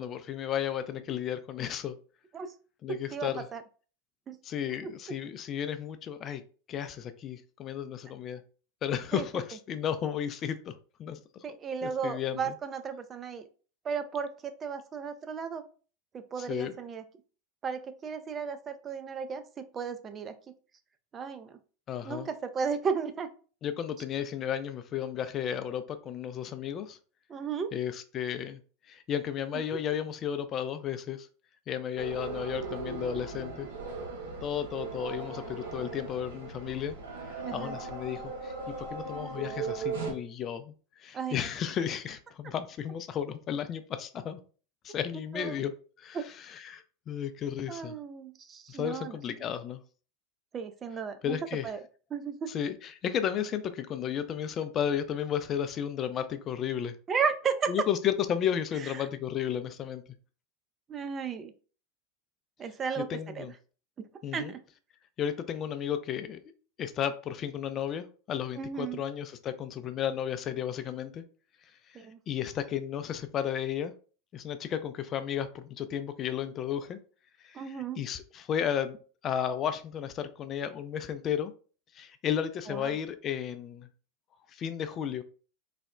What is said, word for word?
Cuando por fin me vaya, voy a tener que lidiar con eso. Tener que ¿Qué iba a estar pasar? sí, si si vienes mucho: "Ay, ¿qué haces aquí comiendo nuestra comida?". Pero, Sí, sí, pues, sí. si no, visito, no estoy Sí, y luego vas fastidiando. con otra persona y: "¿Pero por qué te vas a otro lado? Si podrías Sí. venir aquí. ¿Para qué quieres ir a gastar tu dinero allá si puedes venir aquí?". Ay, no. Ajá. Nunca se puede ganar. Yo cuando tenía diecinueve años me fui a un viaje a Europa con unos dos amigos, Ujú. este, y aunque mi mamá y yo ya habíamos ido a Europa dos veces, ella me había llevado a Nueva York también de adolescente, todo, todo, todo, íbamos a Perú todo el tiempo a ver mi familia, aún Ajá. así me dijo: "¿Y por qué no tomamos viajes así tú y yo?". Y Ay. le dije: "Mamá, fuimos a Europa el año pasado, hace año y medio". Ay, qué risa. Ay, Los padres son no, no sé. complicados, ¿no? Sí, sin duda, Pero es nunca se que puede. sí, es que también siento que cuando yo también sea un padre, yo también voy a ser así un dramático horrible. Yo con ciertos amigos yo soy un dramático horrible, honestamente. Ay, es Yo algo que se hereda. tengo ujú. Y ahorita tengo un amigo que está por fin con una novia, a los Ujú. veinticuatro años está con su primera novia seria, básicamente, Sí. y está que no se separa de ella. Es una chica con que fue amigas por mucho tiempo, que yo lo introduje, Ujú. y s fue a a Washington a estar con ella un mes entero. Él ahorita se va a Guau. ir en fin de julio.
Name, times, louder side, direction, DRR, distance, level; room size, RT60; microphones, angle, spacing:
voice 1, 0.0-2.0 2.8-3.5 4.4-6.4 6.7-8.4 8.8-10.7 11.0-11.5 11.8-12.5 16.5-16.7 21.9-22.3 23.6-27.0 27.7-28.6 28.9-31.3 31.7-33.7 34.4-37.0 37.5-38.5 38.9-40.7 41.0-44.4 44.8-45.7 46.0-48.0 48.7-49.8 51.2-51.7 52.5-57.0 57.7-60.0 63.0-63.5 64.2-64.5 65.2-66.4 66.8-71.2 71.9-73.9 74.3-77.0 77.4-79.0 79.2-81.5 81.9-83.9 84.5-85.2, left 9 dB, 40° left, 11 dB, 0.4 m, -33 dB
voice 2, 2.9-3.6 4.3-4.4 9.1-9.2 11.4-13.4 13.8-15.6 16.1-17.0 17.6-19.4 19.7-20.3 21.1-21.6 22.0-23.3 27.3-27.7 37.4-37.8 41.1-41.4 45.3-45.6 46.1-46.2 47.7-49.2 50.5-51.4 51.6-51.8 52.1-52.5 57.1-57.7 60.9-61.5 62.6-63.1 63.4-63.5 64.3-64.6 68.6-69.0 71.9-72.2 77.5-78.0 82.7-83.0, right 6 dB, 30° right, 9 dB, 0.4 m, -34 dB
sound 1, 31.9-40.1, right 4 dB, 75° right, 0.8 m, -38 dB
4.0 x 2.0 x 2.4 m, 0.38 s
hypercardioid pair, 90°, 0 cm